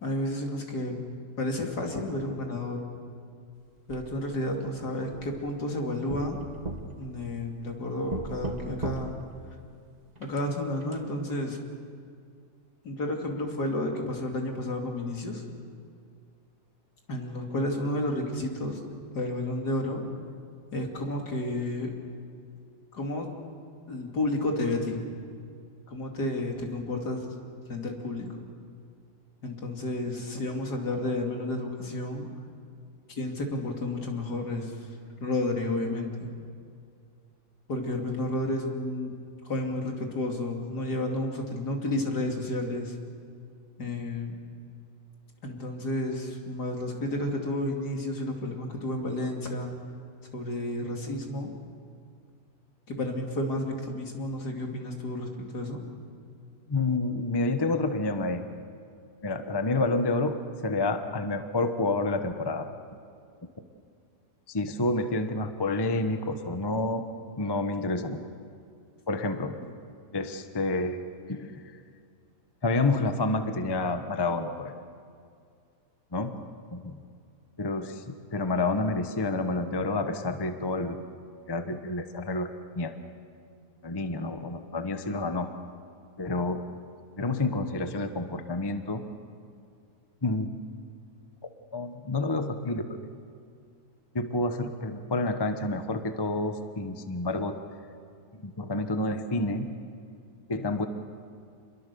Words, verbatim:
Hay veces en las que parece fácil ver un ganador, pero tú en realidad no sabes qué puntos se evalúan eh, de acuerdo a cada, a cada, a cada zona, ¿no? Entonces, un claro ejemplo fue lo de que pasó el año pasado con Vinicius, en los cuales uno de los requisitos para el Balón de Oro es como que, cómo el público te ve a ti, cómo te, te comportas frente al público. Entonces, si vamos a hablar de al menos de educación, quien se comportó mucho mejor es Rodri, obviamente, porque al menos Rodri es un joven muy respetuoso, no lleva, no, usa- no utiliza redes sociales. eh, entonces, más las críticas que tuvo Vinicius y los problemas que tuvo en Valencia sobre racismo, que para mí fue más victimismo, no sé qué opinas tú respecto a eso. Mm, Mira, yo tengo otra opinión ahí. Mira, para mí el Balón de Oro se le da al mejor jugador de la temporada. Si estuvo metido en temas polémicos o no, no me interesa mucho. Por ejemplo, este, sabíamos la fama que tenía Maradona, por ejemplo, ¿no? Pero, sí- pero Maradona merecía ganar un Balón de Oro a pesar de todo el, el, el desarrollo que tenía. El niño, ¿no? Bueno, todavía sí lo ganó. Pero si tenemos en consideración el comportamiento. mm, No, no lo veo factible porque yo puedo hacer el mejor en la cancha, mejor que todos, y sin embargo, el comportamiento no define qué tan bueno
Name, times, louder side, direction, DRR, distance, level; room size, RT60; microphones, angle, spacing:
voice 1, 0.0-1.0 1.4-2.8 3.9-6.4 7.0-9.1 10.2-11.6 12.8-15.4 17.1-18.8 19.1-20.0 20.7-21.9 22.9-23.3 23.9-25.0 25.9-27.3 27.7-28.3 29.4-32.3 33.2-34.8 35.2-36.3 37.7-39.1 39.4-43.0 43.8-44.3 45.4-49.7 50.3-51.5 52.9-55.8, left 1 dB, 70° left, 1 dB, 3.2 m, -31 dB
sound 1, 3.9-4.5 5.1-5.7 6.1-7.7 8.1-9.4 10.1-11.0, right 2 dB, 25° right, 1.5 m, -38 dB
voice 2, 56.7-58.4 59.2-60.4 60.6-62.7 63.4-63.5 64.5-67.1 67.4-68.2 69.1-69.6 70.1-71.7 72.6-74.7 76.1-76.4 76.7-77.0 77.6-81.1 81.5-82.9 83.8-85.5 86.2-86.6 87.2-89.0 90.2-90.5 91.7-93.1 94.1-97.6 98.3-99.7 100.5-100.9, left 2 dB, 20° left, 8 dB, 0.9 m, -29 dB
28.0 x 22.0 x 6.9 m, 2.3 s
omnidirectional pair, 1.8 m